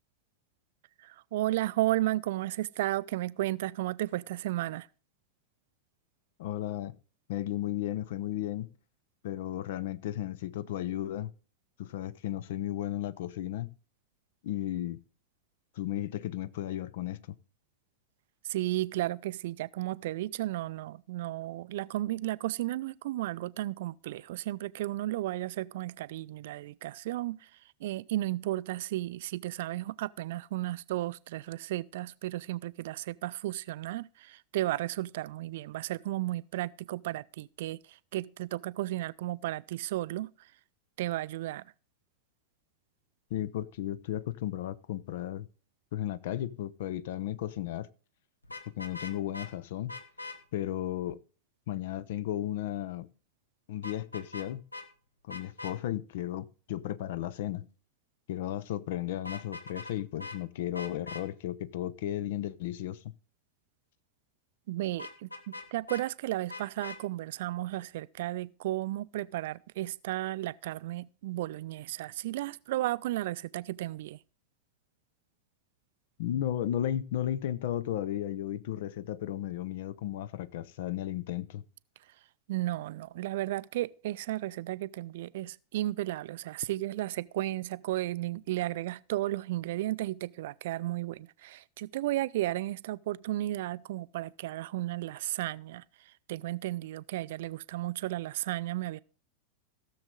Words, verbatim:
Hola Holman, ¿cómo has estado? ¿Qué me cuentas? ¿Cómo te fue esta semana? Hola, Megli, muy bien, me fue muy bien, pero realmente se necesito tu ayuda. Tú sabes que no soy muy bueno en la cocina y tú me dijiste que tú me puedes ayudar con esto. Sí, claro que sí, ya como te he dicho, no, no, no, la, combi- la cocina no es como algo tan complejo, siempre que uno lo vaya a hacer con el cariño y la dedicación, eh, y no importa si, si te sabes apenas unas dos, tres recetas, pero siempre que las sepas fusionar, te va a resultar muy bien, va a ser como muy práctico para ti, que, que te toca cocinar como para ti solo, te va a ayudar. Sí, porque yo estoy acostumbrado a comprar pues, en la calle por, para evitarme cocinar, porque no tengo buena sazón, pero mañana tengo una, un día especial con mi esposa y quiero yo preparar la cena. Quiero sorprender, dar una sorpresa y pues no quiero errores, quiero que todo quede bien delicioso. Ve, ¿te acuerdas que la vez pasada conversamos acerca de cómo preparar esta, la carne boloñesa? ¿Sí la has probado con la receta que te envié? No, no la, he- no la he intentado todavía. Yo vi tu receta, pero me dio miedo como a fracasar en el intento. No, no, la verdad que esa receta que te envié es impelable, o sea, sigues la secuencia, co- le le agregas todos los ingredientes y te va a quedar muy buena. Yo te voy a guiar en esta oportunidad como para que hagas una lasaña. Tengo entendido que a ella le gusta mucho la lasaña, me había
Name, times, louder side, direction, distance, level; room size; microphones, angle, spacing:
voice 1, 1.0-4.9 18.4-27.5 27.8-40.5 41.0-41.6 64.7-74.2 82.5-99.0, right 16 dB, 55° right, 0.4 m, -34 dB
voice 2, 6.4-7.0 7.3-8.7 9.2-11.3 11.8-13.7 14.4-15.0 15.8-17.2 43.3-45.5 45.9-47.9 48.7-50.0 50.5-51.2 51.7-53.1 53.7-54.6 55.3-57.7 58.3-63.1 76.2-81.6, left 12 dB, 55° left, 0.6 m, -34 dB
Vehicle horn car horn honking, 48.4-49.5 49.9-50.4 53.8-54.5 54.7-54.9 55.3-55.7 59.2-59.9 60.2-60.4 60.7-61.2 65.0-66.0 66.5-67.0, left 3 dB, 80° left, 1.3 m, -42 dB
16.5 x 7.0 x 3.7 m
figure-of-eight pair, 90°, 0 cm